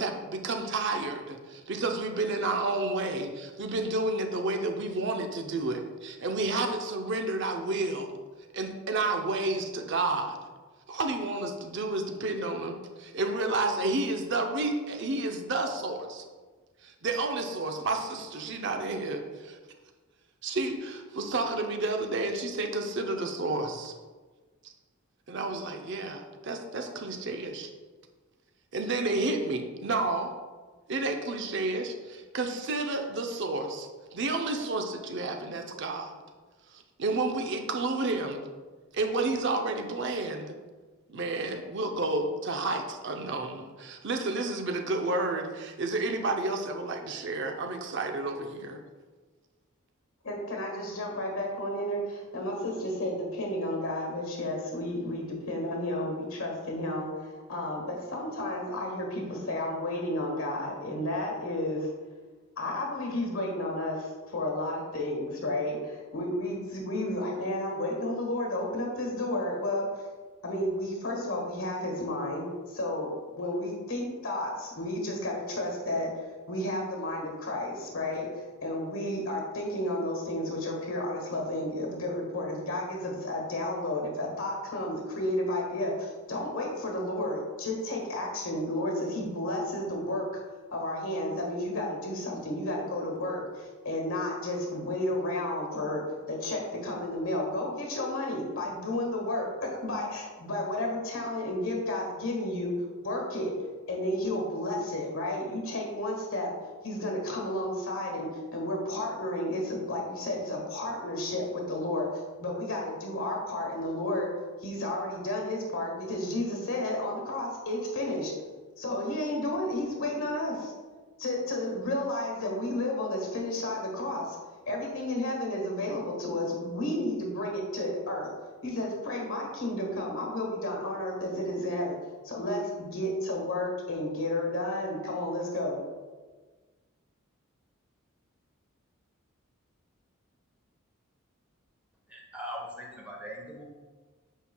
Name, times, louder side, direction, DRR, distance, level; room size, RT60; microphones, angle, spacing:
voice 1, 0.0-8.2 8.5-10.4 10.9-16.2 16.8-19.6 20.4-23.9 25.3-27.7 28.7-30.3 30.9-36.1 36.7-38.4 38.9-40.6 41.1-48.8, right 2 dB, 60° right, 5 dB, 0.6 m, -31 dB
voice 2, 50.2-61.9 62.6-69.9 70.4-76.1 76.5-78.3 78.6-90.2 90.7-96.0 96.3-102.7 103.0-103.5 103.9-106.5 106.8-112.1 112.4-114.3 114.6-118.3 118.8-120.7 121.2-124.4 124.7-128.3 128.6-131.9 132.2-135.8, left 1 dB, 75° left, 0 dB, 1.5 m, -32 dB
voice 3, 142.1-143.6, equal, 5° right, -2 dB, 1.0 m, -40 dB
8.1 x 5.4 x 2.3 m, 1.4 s
head